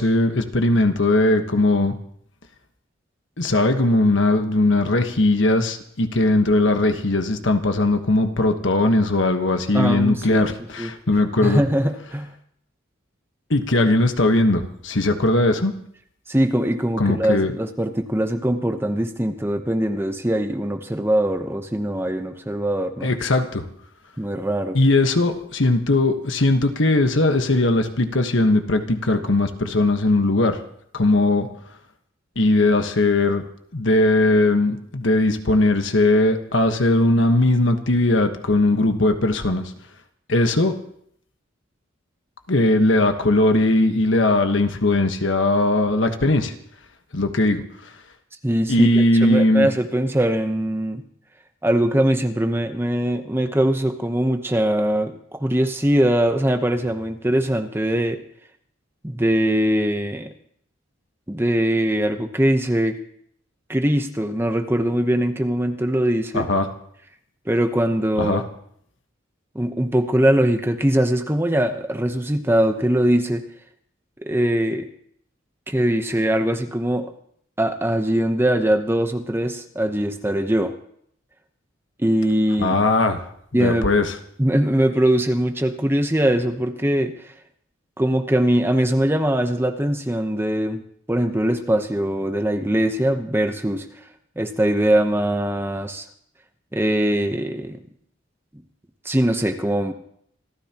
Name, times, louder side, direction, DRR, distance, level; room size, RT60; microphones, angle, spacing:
voice 1, 0.0-2.0 3.4-11.6 13.5-15.7 17.0-17.5 23.0-23.6 24.7-30.6 30.9-31.5 32.4-33.4 33.7-39.6 40.3-40.7 42.5-46.5 47.1-47.6 48.7-49.7 66.3-66.7 68.2-68.4 82.6-83.2 83.5-84.1, left 2 dB, 65° left, 6 dB, 1.3 m, -19 dB
voice 2, 9.7-10.5 10.8-10.9 11.4-12.3 16.3-23.2 24.2-24.8 48.4-51.0 51.6-58.2 59.0-60.3 61.3-63.0 63.7-66.5 67.5-68.4 69.5-73.4 74.2-74.9 75.7-77.1 77.6-80.7 82.0-82.8 83.5-83.9 84.4-87.1 88.0-90.8 91.1-93.9 94.4-96.0 96.7-97.8 99.0-99.9, right 1 dB, 10° right, 6 dB, 0.9 m, -21 dB
27.0 x 14.0 x 3.0 m, 0.67 s
head